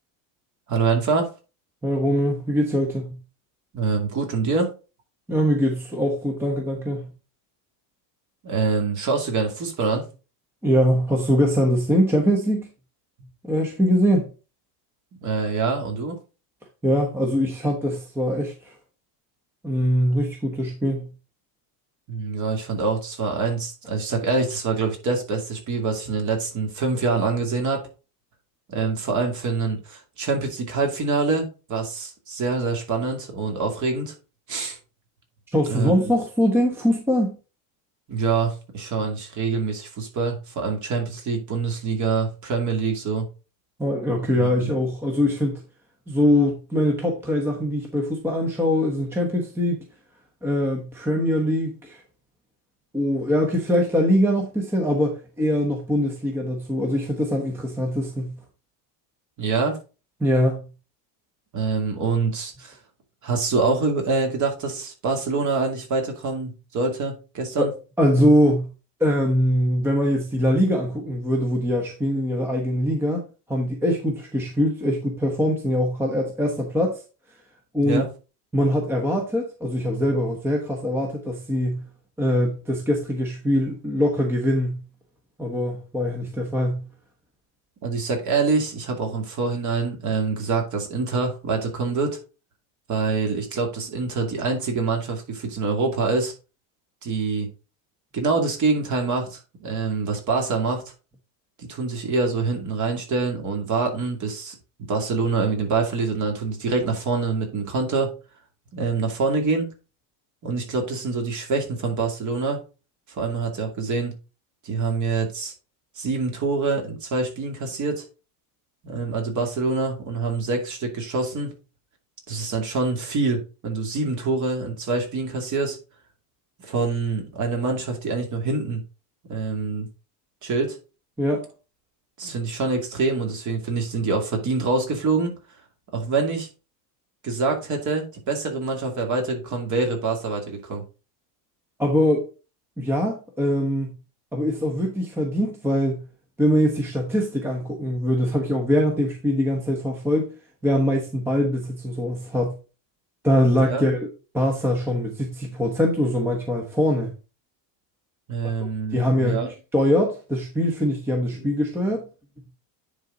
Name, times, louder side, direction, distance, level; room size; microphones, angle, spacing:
voice 1, 0.7-1.3 3.7-4.7 8.4-10.1 15.2-16.2 22.1-27.9 28.7-34.1 34.5-34.8 35.7-35.9 38.1-43.2 44.3-44.7 59.4-59.8 61.5-62.8 63.2-67.7 77.8-78.1 87.8-92.2 92.9-96.3 97.0-97.5 98.1-100.8 101.7-104.5 104.9-108.1 108.7-109.7 110.4-112.6 113.2-114.1 114.6-115.5 116.0-118.0 118.8-121.5 122.3-125.8 126.6-128.8 129.3-129.9 130.4-130.8 132.2-135.3 135.9-136.5 137.2-140.8 153.6-153.8 158.3-159.5, right 4 dB, 35° right, 2.5 m, -25 dB
voice 2, 1.8-3.2 5.3-7.1 10.6-12.7 13.4-14.3 16.8-18.7 19.6-21.1 35.5-37.4 43.8-45.6 46.1-49.8 50.4-52.0 52.9-58.3 60.2-60.6 67.6-68.7 69.0-77.0 77.7-78.0 78.5-81.8 82.2-84.8 85.4-86.8 131.2-131.5 141.8-142.3 142.8-143.9 144.3-146.0 146.4-150.3 150.6-152.6 153.2-154.1 154.3-157.1 158.6-162.1, equal, 5° right, 1.0 m, -22 dB
9.9 x 4.1 x 3.8 m
cardioid pair, 150°, 49 cm